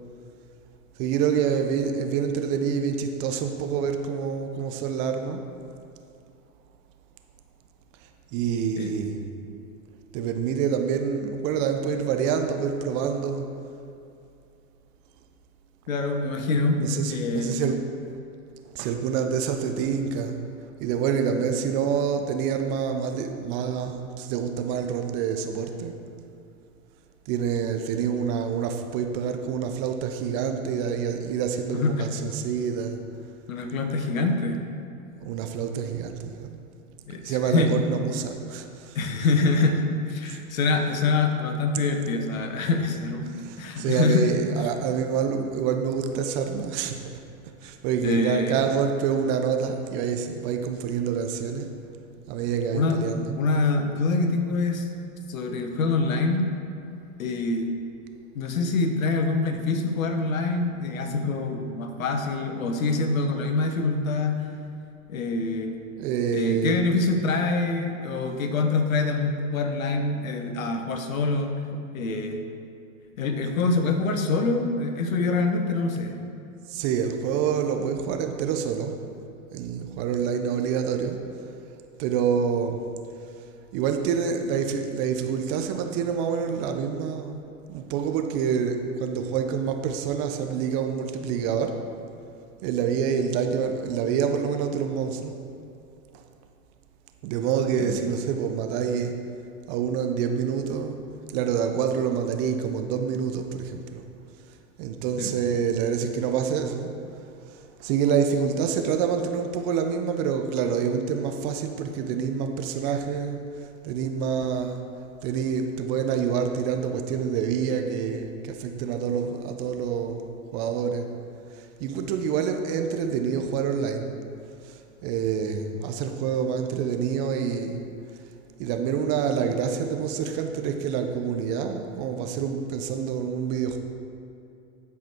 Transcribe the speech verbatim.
Yo creo que es bien entretenido y bien chistoso un poco ver cómo, cómo son las armas. Y te permite también, bueno, también puedes ir variando, puedes ir probando. Claro, me imagino. No sé si, eh... no sé si, si algunas de esas te tincan. Y de bueno, y también si no tenías armas más, de, más, si te gusta más el rol de soporte, tienes, tienes una, una, puedes pegar como una flauta gigante y ir haciendo como cancioncitas. ¿Una flauta gigante? Una flauta gigante. Se llama la corna musa. suena, suena bastante divertido, ¿sabes? Sí, a mí, a, a mí igual, igual me gusta esa arma. Porque eh, cada, cada golpe es una nota y vais, vais componiendo canciones a medida que vais peleando. Una duda que tengo es sobre el juego online. Eh, no sé si trae algún beneficio jugar online, eh, hace el juego más fácil o sigue siendo con la misma dificultad. Eh, eh, eh, ¿Qué beneficios trae o qué contras trae de jugar online eh, a jugar solo? Eh, ¿el, ¿El juego se puede jugar solo? Eso yo realmente no lo sé. Sí, el juego lo puedes jugar entero solo, el jugar online no es obligatorio, pero igual tiene la, la dificultad se mantiene más o menos la misma, un poco porque cuando jugáis con más personas se aplica un multiplicador en la vida y el daño, en la vida por lo menos de los monstruos. De modo que si no sé, pues matáis a uno en diez minutos, claro, de a cuatro lo mataríais como en dos minutos, por ejemplo. Entonces, la gracia es que no pase eso. Así que la dificultad se trata de mantener un poco la misma, pero claro, obviamente es más fácil porque tenéis más personajes, tenéis más, tenéis, te pueden ayudar tirando cuestiones de vida que, que afecten a todos los, a todos los jugadores. Y encuentro que igual es entretenido jugar online, eh, hacer juegos más entretenidos y, y también una de las gracias de Monster Hunter es que la comunidad, como para hacer un, pensando en un videojuego,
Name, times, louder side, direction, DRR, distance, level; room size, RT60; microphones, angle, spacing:
voice 1, 1.0-5.4 8.3-9.2 10.1-13.4 16.8-17.8 18.7-20.4 20.8-25.9 27.3-33.0 35.2-36.6 37.2-39.0 40.3-40.4 43.4-47.0 47.6-51.7 52.3-53.3 66.0-66.8 76.7-79.0 79.5-81.2 82.0-82.8 83.7-87.4 87.7-91.8 92.6-95.3 97.2-99.2 99.7-101.0 101.3-104.0 104.8-106.9 107.8-113.4 113.8-114.8 115.2-120.3 120.5-121.1 121.6-124.2 124.7-124.8 125.0-127.8 128.6-133.8, right 7 dB, 45° right, 5 dB, 1.0 m, -27 dB
voice 2, 15.9-16.8 17.1-17.6 31.7-32.0 33.5-34.6 37.1-37.8 38.9-43.3 43.6-44.3 48.0-48.6 52.7-53.0 53.4-54.9 55.3-56.5 57.2-57.7 58.3-64.5 65.1-65.7 66.3-71.6 71.9-72.4 73.2-76.2 97.8-98.0 105.2-105.3, left 3 dB, 75° left, 6 dB, 1.2 m, -25 dB
12.0 x 4.9 x 4.6 m, 2.7 s
hypercardioid pair, 110°, 41 cm